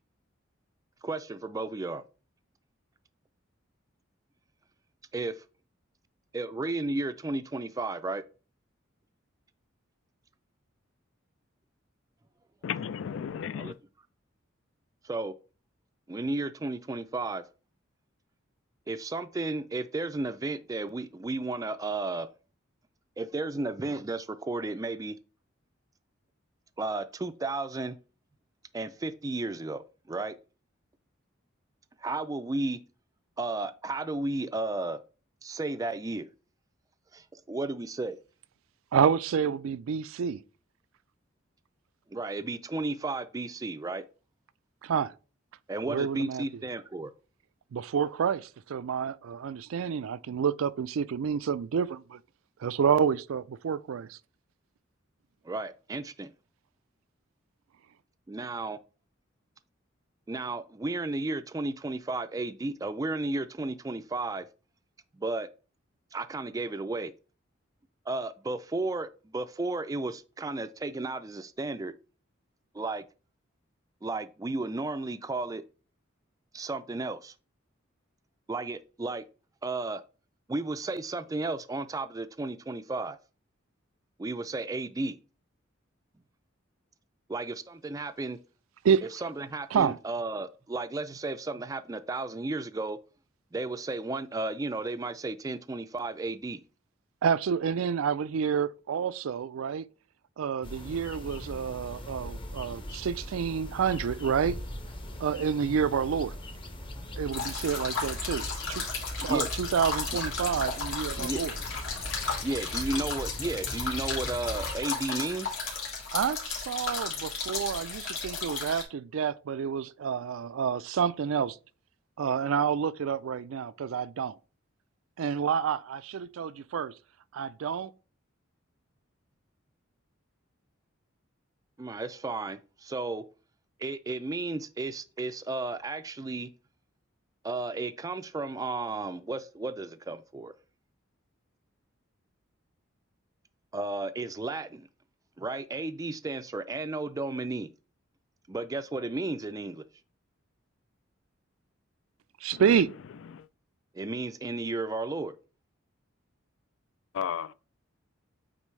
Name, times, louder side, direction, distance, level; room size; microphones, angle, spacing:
voice 1, 1.0-2.0 5.1-5.4 6.3-8.2 13.5-13.7 15.0-15.3 16.1-17.4 18.9-22.3 23.2-25.2 26.8-28.0 28.7-30.4 32.0-32.8 33.4-35.0 35.4-36.3 37.1-38.2 42.1-44.1 45.7-47.1 55.4-56.3 58.3-58.8 60.3-64.5 65.1-65.5 66.1-67.1 68.1-71.9 72.7-73.0 74.0-75.6 76.5-77.3 78.5-79.2 79.6-80.0 80.5-83.2 84.2-85.2 87.3-88.4 89.0-93.0 93.5-96.6 109.3-109.5 111.2-111.4 112.4-115.6 131.8-133.2 133.8-136.5 137.4-140.5 143.7-144.9 145.4-147.7 148.5-149.9 153.9-155.3, right 2 dB, 15° right, 0.3 m, -33 dB
voice 2, 12.6-13.7 157.2-157.5, left 8 dB, 70° left, 0.3 m, -33 dB
voice 3, 38.9-40.4 44.8-45.1 45.9-46.4 47.7-52.2 52.6-54.2 88.8-89.0 89.7-90.0 97.2-99.8 100.4-104.6 105.2-106.3 107.2-111.5 116.1-121.6 122.2-124.3 125.2-126.9 127.3-127.9 152.4-152.9, right 7 dB, 90° right, 0.4 m, -28 dB
sound 1, 100.6-114.8, left 1 dB, 25° left, 0.8 m, -40 dB
sound 2, 107.3-118.8, left 4 dB, 85° left, 2.7 m, -34 dB
8.7 x 4.1 x 3.2 m
head